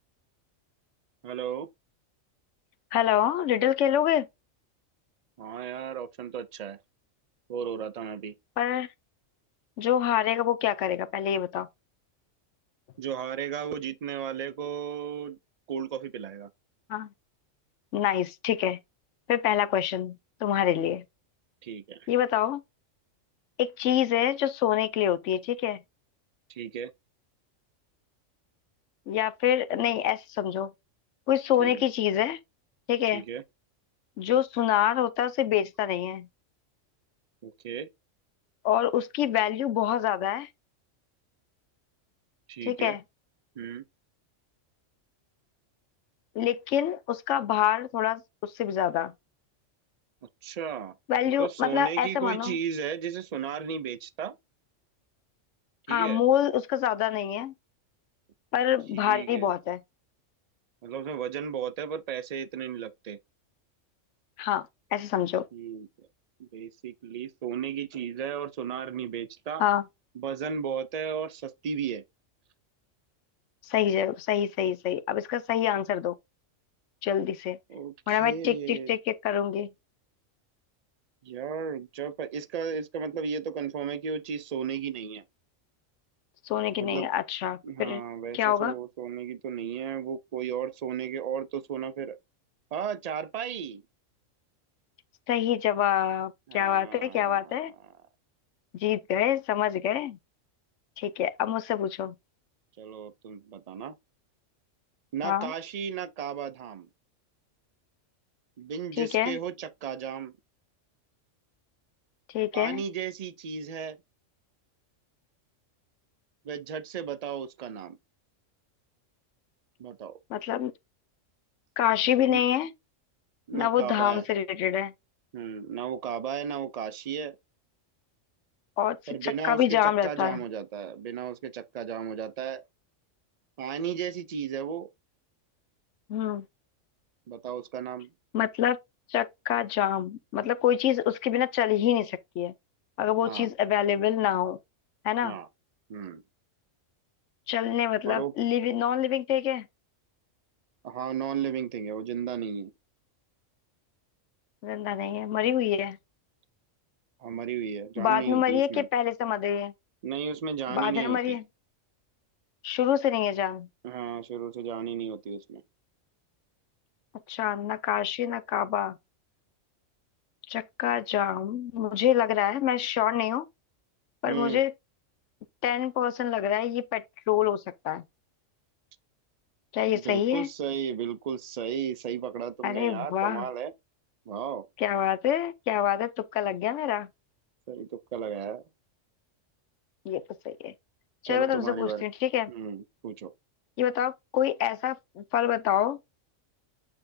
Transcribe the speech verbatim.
Hello. Hello. Riddle खेलोगे? हाँ यार, ऑप्शन तो अच्छा है। बोर हो रहा था मैं भी। पर जो हारेगा वो क्या करेगा, पहले ये बताओ। जो हारेगा वो जीतने वाले को कोल्ड कॉफी पिलाएगा। हाँ, नाइस, ठीक है। फिर पहला क्वेश्चन तुम्हारे लिए। ठीक है। ये बताओ, एक चीज है जो सोने के लिए होती है, ठीक है? ठीक है। या फिर नहीं, ऐसे समझो, कोई सोने ठीक है। की चीज है, ठीक है? ठीक है। जो सुनार होता है उसे बेचता नहीं है, ओके। और उसकी वैल्यू बहुत ज्यादा है, ठीक ठीक है। है? हम्म। लेकिन उसका भार थोड़ा उससे भी ज्यादा। अच्छा। वैल्यू मतलब मतलब सोने की ऐसा कोई मानो। चीज है जिसे सुनार नहीं बेचता। ठीक हाँ, है। मोल उसका ज्यादा नहीं है, पर ठीक भारी है। बहुत है। मतलब उसमें वजन बहुत है पर पैसे इतने नहीं लगते। हाँ, ऐसे समझो। ठीक है। बेसिकली सोने की चीज है और सुनार नहीं बेचता। हाँ, वजन बहुत है और सस्ती भी है। सही जवाब, सही सही सही। अब इसका सही आंसर दो जल्दी से, वरना मैं ओके। टिक टिक टिक टिक करूंगी। यार जब इसका इसका मतलब ये तो कंफर्म है कि वो चीज सोने की नहीं है। सोने की नहीं है, मतलब अच्छा फिर हाँ, क्या वैसे होगा? सो सोने की तो नहीं है वो, कोई और सोने के और तो सोना फिर। हाँ, चारपाई। सही जवाब, क्या बात है, क्या बात है। हाँ। जीत गए, समझ गए। ठीक है, अब मुझसे पूछो। चलो अब तुम बताना। ना हाँ, काशी ना काबा धाम, बिन ठीक है, जिसके हो चक्का जाम। ठीक है। पानी जैसी चीज है, वह झट से बताओ उसका नाम। बताओ। मतलब काशी भी नहीं है, ना ना वो काबा धाम है। से रिलेटेड है, हम्म ना वो काबा है ना वो काशी है। और पर बिना चक्का भी उसके जाम चक्का रहता जाम है। हो जाता है, बिना उसके चक्का जाम हो जाता है। पानी जैसी चीज है वो। हम्म। बताओ उसका नाम। मतलब चक्का जाम, मतलब कोई चीज उसके बिना चल ही नहीं सकती है, अगर वो हाँ। चीज अवेलेबल ना हो, है ना? हाँ। हम्म। चलने पढ़ो। मतलब लिविंग, नॉन लिविंग, ठीक है। हाँ, नॉन लिविंग थिंग है, वो जिंदा नहीं है। जिंदा नहीं है, मरी हुई है। हाँ, मरी हुई है, जान बाद नहीं में होती मरी है कि उसमें। पहले से मर गई है? नहीं, उसमें जान ही बाद नहीं में मरी होती। है, शुरू से नहीं है जान। हाँ, शुरू से जान ही नहीं होती उसमें। अच्छा, न काशी न काबा, चक्का जाम। मुझे लग रहा है, मैं श्योर नहीं हूँ, पर हम्म। मुझे टेन परसेंट लग रहा है ये पेट्रोल हो सकता है। क्या ये सही बिल्कुल है? सही, बिल्कुल सही, सही पकड़ा तुमने अरे यार, वाह, कमाल है। वाह। क्या बात है, क्या बात है, तुक्का लग गया मेरा। सही तुक्का लगाया है। ये तो सही है। चलो चलो मैं तुमसे तुम्हारी बारी। पूछती हूँ, ठीक है? हम्म, पूछो। ये बताओ, कोई ऐसा फल बताओ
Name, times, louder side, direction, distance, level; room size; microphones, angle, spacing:
voice 1, 1.2-1.7 5.4-6.8 7.5-8.3 13.0-15.4 15.7-16.5 21.6-22.1 26.5-26.9 31.6-31.8 33.1-33.4 37.4-37.9 42.5-42.9 43.6-43.8 50.4-51.0 51.3-54.4 55.9-56.2 58.9-59.5 60.8-63.2 65.5-65.9 66.4-69.6 70.2-72.0 77.7-78.9 81.2-85.2 86.8-87.1 87.6-92.2 92.7-93.8 96.5-97.6 102.8-103.9 105.1-106.9 108.6-110.3 112.5-114.0 116.4-118.0 119.8-120.1 122.3-122.4 123.5-124.2 125.3-127.4 129.1-132.6 133.6-134.9 137.3-138.1 143.2-143.5 145.2-145.5 145.9-146.2 148.1-148.3 150.8-152.7 157.2-158.9 160.0-161.4 163.8-165.6 174.3-174.6 179.9-183.7 184.3-184.7 187.7-188.6 191.3-192.0 192.5-193.3, right 8 dB, 70° right, 0.3 m, -34 dB
voice 2, 2.9-4.3 8.6-8.9 9.8-11.7 16.9-17.1 17.9-18.8 19.3-21.0 22.1-22.6 23.6-25.8 29.1-30.7 31.3-32.4 32.9-33.2 34.2-36.3 38.6-40.5 42.6-43.0 46.3-49.1 51.1-52.6 55.9-57.5 58.5-59.8 64.4-64.7 64.9-65.4 69.6-69.8 73.7-76.2 77.0-77.6 78.1-79.7 86.5-88.0 88.3-88.7 95.3-97.7 98.7-100.2 101.0-102.1 105.2-105.5 109.0-109.4 112.3-112.8 120.3-120.7 121.8-122.7 123.5-124.9 128.8-129.0 129.2-130.4 136.1-136.5 138.3-138.8 139.1-142.5 143.0-144.6 145.0-145.4 147.5-149.7 154.6-156.0 158.0-159.7 160.7-161.4 162.6-163.7 167.3-169.0 170.5-173.5 174.2-174.7 175.6-178.0 179.7-180.5 182.6-183.5 184.8-187.1 190.1-190.7 191.2-192.5 193.8-196.0, left 11 dB, 75° left, 0.9 m, -26 dB
8.5 x 4.3 x 2.6 m
omnidirectional pair, 1.3 m